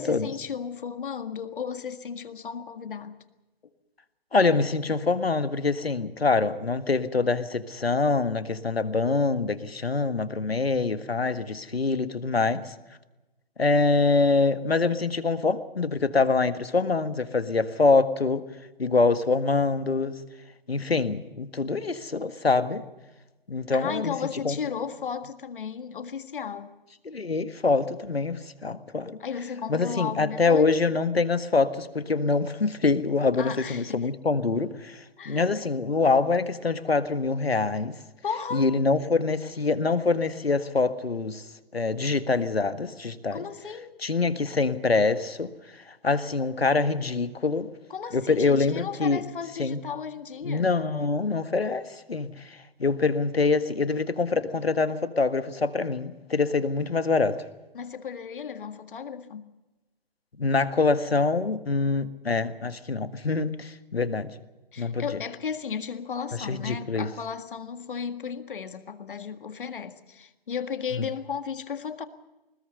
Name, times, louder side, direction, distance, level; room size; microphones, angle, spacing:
voice 1, 0.0-3.2 23.7-26.7 29.2-30.7 33.4-34.1 35.2-35.6 38.2-38.7 43.3-44.0 47.9-50.7 57.7-59.5 64.7-72.0, left 6 dB, 60° left, 1.9 m, -35 dB
voice 2, 4.3-12.7 13.6-18.5 18.8-20.2 20.7-22.8 23.5-24.1 24.5-24.6 27.1-29.2 29.7-38.0 38.5-41.4 41.7-43.5 44.0-45.5 45.9-47.7 48.1-49.2 49.6-49.8 50.4-57.5 60.4-64.3 64.8-65.0 66.5-67.1 70.9-71.0, left 4 dB, 85° left, 1.7 m, -25 dB
20.5 x 20.0 x 6.8 m
figure-of-eight pair, 135°, 30 cm